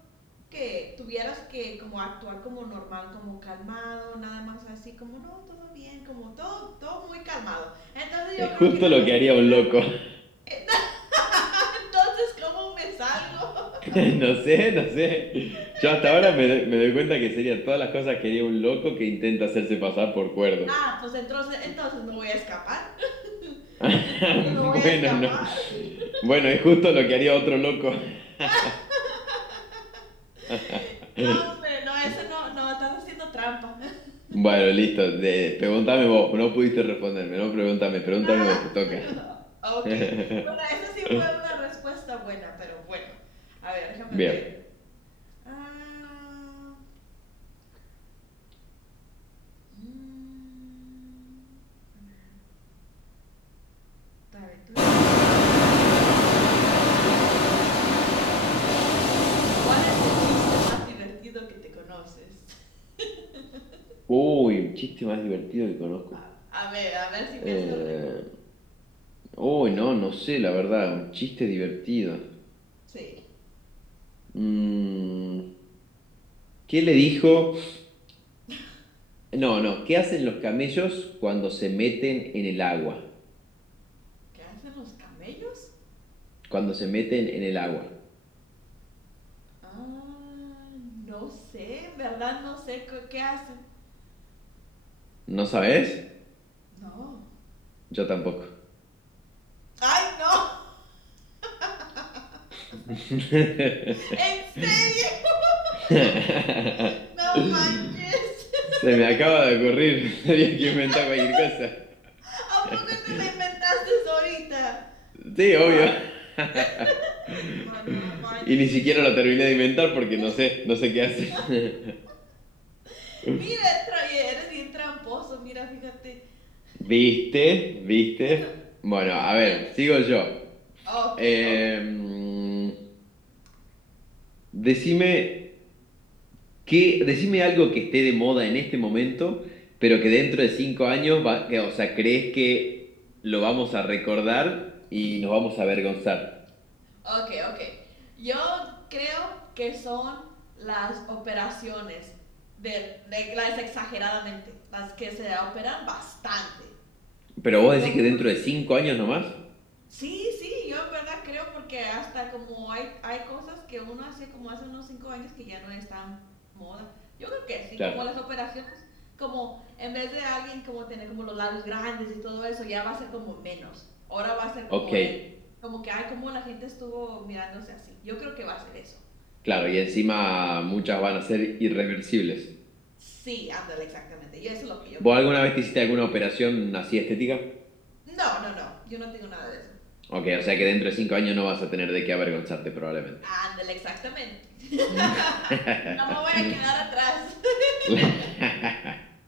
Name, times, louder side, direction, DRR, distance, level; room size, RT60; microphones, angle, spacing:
voice 1, 0.5-9.1 9.5-9.6 10.5-14.0 15.5-16.1 20.7-23.1 23.4-26.4 28.4-30.0 30.4-30.9 31.2-34.0 34.3-34.4 38.2-38.6 39.0-39.4 39.6-40.1 40.4-43.1 43.6-44.4 45.4-46.8 49.7-51.6 51.9-52.3 54.3-56.7 59.6-61.4 61.7-62.3 63.0-63.1 63.3-63.4 66.1-68.1 72.9-73.2 78.5-78.8 84.3-85.7 89.6-93.6 96.7-97.2 99.8-100.8 101.6-101.7 101.9-102.0 103.9-105.7 106.2-106.3 107.1-108.8 110.6-111.4 112.2-114.8 115.6-115.9 116.5-118.9 120.2-120.3 121.3-121.4 122.8-126.2 128.4-128.5 129.4-129.6 130.8-131.6 147.0-147.7 148.0-150.2 150.6-152.1 152.6-156.7 157.8-158.3 159.9-166.1 166.5-166.9 167.2-168.8 169.2-169.5 169.8-173.8 174.1-175.2 175.6-179.0 183.0-185.0 188.1-189.6 193.2-194.3 194.6-195.5 195.8-198.1, equal, 45° right, 1 dB, 1.1 m, -30 dB
voice 2, 8.4-10.2 13.8-20.7 23.8-25.9 26.2-28.5 30.5-30.8 31.2-31.4 34.3-39.1 39.9-40.5 41.1-41.2 44.1-44.4 64.1-66.0 67.4-68.2 69.4-72.2 74.3-75.4 76.7-77.8 79.3-83.0 86.5-87.9 95.3-96.0 97.9-98.4 102.5-104.0 104.6-104.8 105.9-107.0 107.3-107.9 108.8-111.5 113.1-113.3 115.2-116.1 116.4-116.6 117.3-121.9 123.2-123.5 126.8-128.4 128.8-130.3 131.2-132.8 134.5-135.3 136.7-142.7 143.2-144.6 144.9-146.2 157.4-159.3 167.8-168.0 174.7-175.2 179.4-182.4 185.0-187.4 190.1-193.1 194.9-195.2 195.5-196.0 196.4-196.5 197.9-199.0, equal, 5° right, 2 dB, 0.3 m, -23 dB
sound 1, 54.8-60.7, left 2 dB, 30° left, 0.8 m, -20 dB
7.1 x 2.5 x 5.6 m, 0.80 s
head